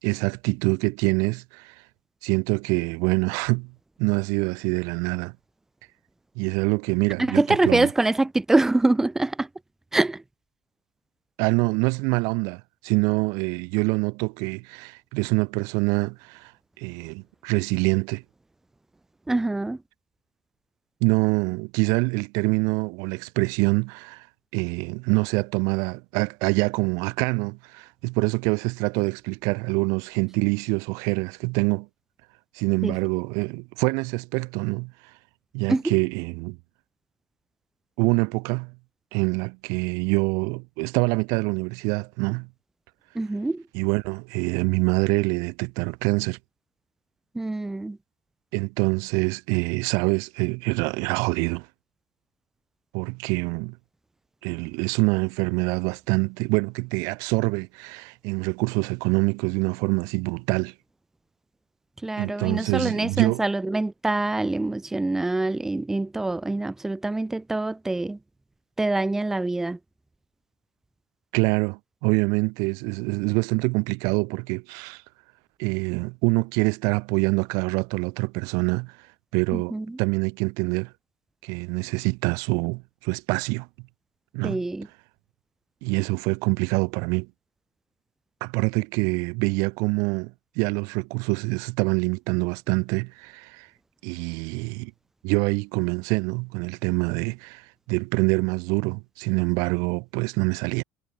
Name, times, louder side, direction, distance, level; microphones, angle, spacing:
voice 1, 0.0-1.7 2.2-3.7 4.0-5.3 6.4-7.9 11.4-16.5 16.8-18.2 21.0-24.3 24.5-31.9 32.5-34.9 35.5-36.6 38.0-38.7 39.1-42.5 43.7-46.4 48.5-51.7 52.9-53.8 54.4-60.7 62.2-63.4 71.3-75.0 75.6-79.0 79.3-80.9 81.4-83.7 84.3-84.6 85.8-87.3 88.4-93.7 94.0-94.9 95.2-100.8, right 32 dB, 85° right, 4.3 m, -25 dB
voice 2, 7.2-9.5 9.9-10.2 19.3-19.8 32.8-33.0 35.7-35.9 43.1-43.6 47.3-48.0 62.0-68.2 68.8-69.8 79.5-80.0 84.4-84.9, right 2 dB, 5° right, 2.4 m, -25 dB
cardioid pair, 170°, 5 cm